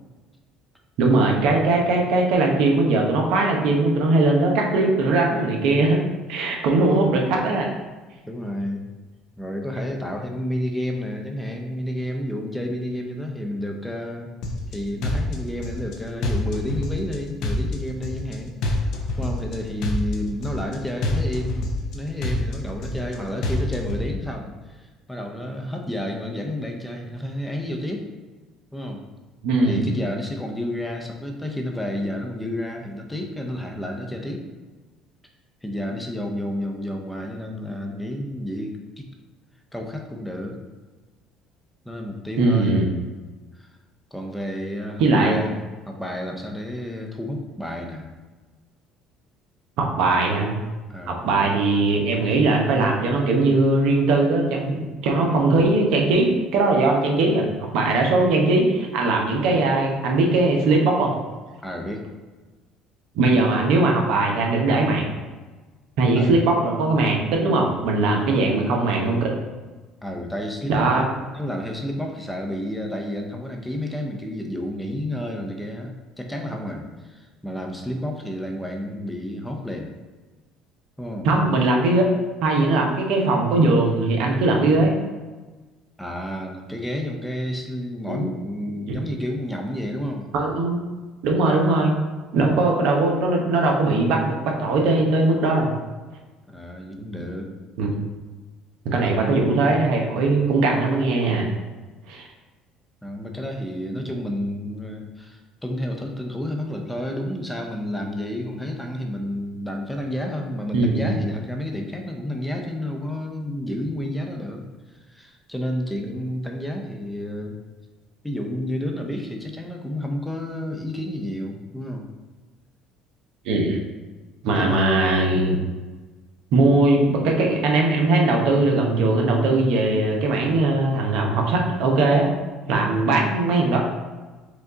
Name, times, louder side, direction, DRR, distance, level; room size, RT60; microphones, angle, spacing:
voice 1, 1.0-6.0 6.3-7.7 29.4-29.9 42.4-42.9 45.0-45.4 49.8-50.5 51.1-54.7 55.0-57.5 57.7-61.1 63.1-65.1 66.0-69.2 70.7-71.0 81.2-82.0 82.4-84.9 88.1-88.2 88.9-89.0 90.3-90.8 91.2-92.0 92.3-95.7 97.8-97.9 98.8-101.5 102.1-102.3 110.7-111.2 123.4-123.8 124.4-125.6 126.5-132.3 132.7-133.8, right 2 dB, 75° right, 1 dB, 0.8 m, -20 dB
voice 2, 6.8-7.2 8.3-8.8 9.4-14.3 14.7-18.9 19.2-28.1 28.7-29.0 29.6-34.4 35.6-39.1 39.7-40.6 41.8-42.8 43.6-43.7 44.1-48.1 50.9-51.3 61.6-62.1 66.1-66.4 68.3-68.5 70.0-79.9 81.0-81.3 86.0-90.3 96.5-97.5 99.0-99.2 103.0-114.6 114.9-117.6 118.2-122.1 124.5-124.8, left 1 dB, 5° left, 2 dB, 0.7 m, -30 dB
sound 1, 14.4-14.7 15.0-15.9 16.2-17.1 17.4-18.3 18.6-19.5 19.8-20.7 21.0-21.9 22.2-23.1 23.4-24.0, left 1 dB, 70° left, 0.7 m, -26 dB
4.9 x 2.5 x 3.8 m, 1.3 s
supercardioid pair, 80°, 0 cm